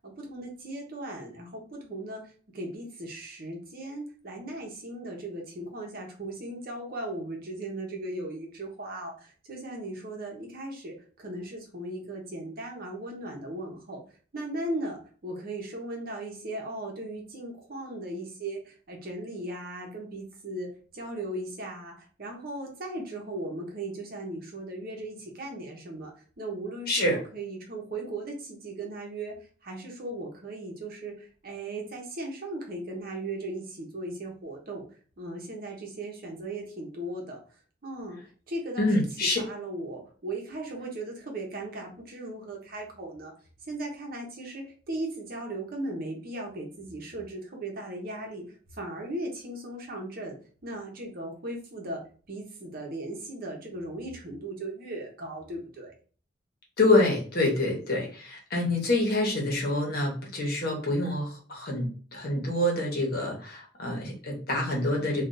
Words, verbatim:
呃不同的阶段，然后不同的给彼此时间来耐心的这个情况下重新浇灌我们之间的这个友谊之花哦。就像你说的，一开始可能是从一个简单而温暖的问候，慢慢的我可以升温到一些哦对于近况的一些呃整理呀、啊，跟彼此交流一下，然后再之后我们可以就像你说的约着一起干点什么，那无论是我可以趁回国的契机跟他约，还是说我可以就是哎在线上可以跟他约着一起做一些活动，嗯，现在这些选择也挺多的。嗯，这个倒是嗯，启发是。了我。我一开始会觉得特别尴尬，不知如何开口呢。现在看来，其实第一次交流根本没必要给自己设置特别大的压力，反而越轻松上阵，那这个恢复的彼此的联系的这个容易程度就越高，对不对？对对对对，呃，你最一开始的时候呢，就是说不用很很多的这个呃呃打很多的这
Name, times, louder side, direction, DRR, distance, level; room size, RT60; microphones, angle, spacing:
voice 1, 0.0-14.0 14.3-20.7 20.9-29.3 29.6-34.8 35.2-37.4 37.8-38.2 38.5-43.3 43.7-48.4 48.7-50.3 50.6-52.0 52.3-55.9, right 1 dB, 50° right, 1 dB, 0.8 m, -37 dB
voice 2, 38.8-39.4 56.8-65.2, left 2 dB, 55° left, -1 dB, 1.0 m, -26 dB
3.3 x 2.4 x 2.6 m, 0.41 s
head